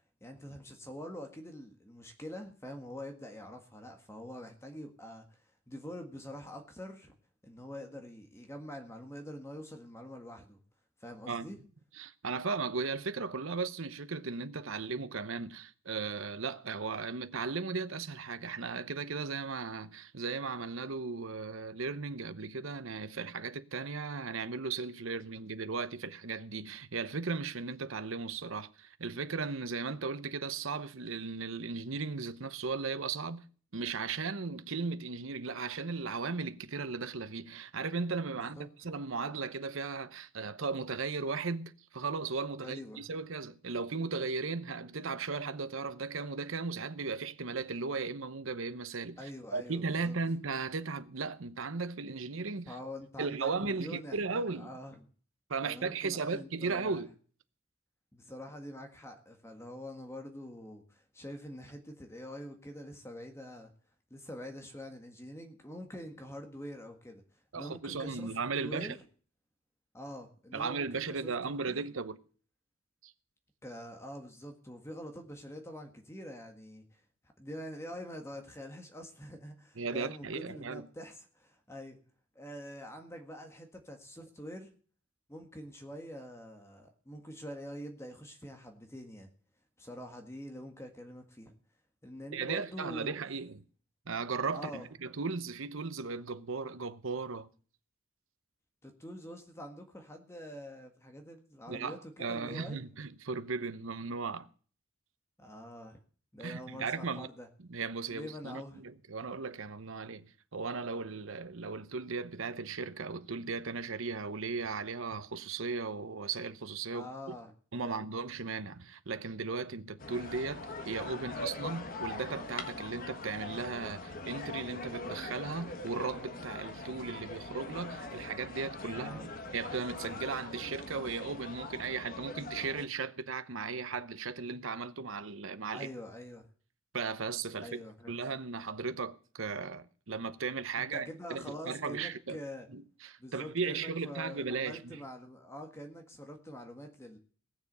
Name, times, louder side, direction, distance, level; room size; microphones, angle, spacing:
voice 1, 0.2-5.4 5.7-7.1 7.4-10.6 11.0-11.6 38.3-38.7 42.6-43.0 49.2-50.2 52.7-55.0 55.6-57.0 58.1-63.7 64.1-67.2 67.6-69.0 69.9-71.3 71.6-71.8 73.6-77.0 77.4-82.0 82.3-84.7 85.3-89.3 89.8-91.5 92.0-93.2 94.5-94.9 98.8-102.8 105.4-106.0 106.3-107.5 108.1-108.8 116.9-117.5 117.8-118.1 128.9-129.3 135.7-136.5 137.6-138.1 140.8-142.7 143.2-147.2, equal, 15° left, 1.7 m, -45 dB
voice 2, 12.0-33.4 33.7-52.7 53.2-54.7 55.5-57.1 67.5-68.9 70.5-72.2 73.0-73.1 79.8-80.9 92.3-93.6 94.1-97.5 101.7-104.5 106.4-107.3 107.6-117.4 117.7-135.9 136.9-142.4 142.7-145.0, right 4 dB, 70° right, 0.9 m, -36 dB
sound 1, 120.0-132.9, left 2 dB, 40° left, 1.5 m, -42 dB
18.5 x 7.1 x 6.7 m
head